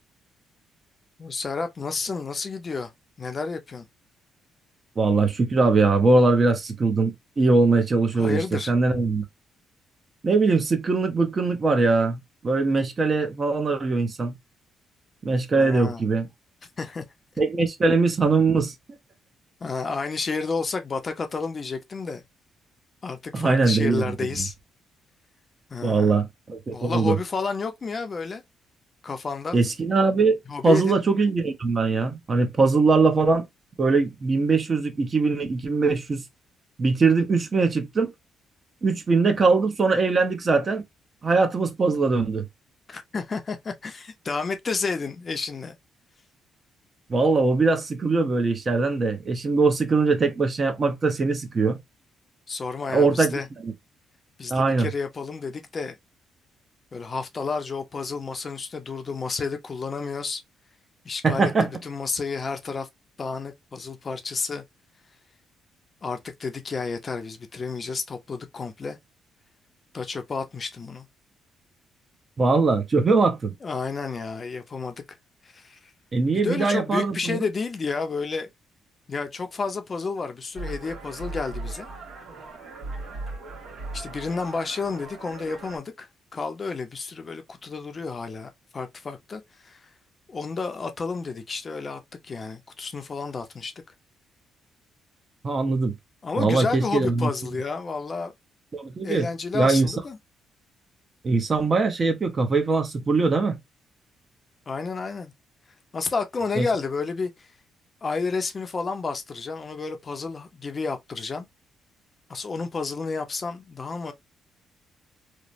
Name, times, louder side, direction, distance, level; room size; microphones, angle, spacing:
voice 1, 1.2-2.9 3.2-3.9 8.1-8.7 15.5-16.0 16.8-17.0 19.6-22.2 23.0-24.5 25.7-26.2 26.7-28.4 29.0-29.6 30.5-31.0 42.9-45.8 52.5-53.5 54.4-55.9 56.9-60.4 61.0-62.9 63.2-64.6 66.0-69.0 69.9-71.1 73.6-75.0 75.4-75.9 76.4-78.5 79.1-81.9 83.9-86.1 86.3-89.8 90.3-93.7 96.2-98.3 99.0-100.2 104.7-105.3 105.9-107.5 108.0-111.5 112.3-114.1, left 4 dB, 35° left, 0.6 m, -31 dB
voice 2, 5.0-9.2 10.2-14.3 15.2-16.3 17.4-18.7 23.3-24.0 24.4-24.5 25.8-27.1 29.5-30.4 30.6-33.4 33.8-36.2 36.8-38.1 38.8-40.8 41.2-42.4 47.1-51.8 52.9-53.7 54.5-54.9 61.2-61.7 72.4-73.5 76.1-77.4 95.4-95.9 96.4-97.3 98.7-99.3 99.5-99.9 101.2-103.6 106.6-106.7, right 3 dB, 35° right, 0.7 m, -21 dB
sound 1, 80.6-85.8, right 2 dB, 65° right, 1.1 m, -38 dB
3.0 x 2.1 x 2.5 m
cardioid pair, 90°, 0 cm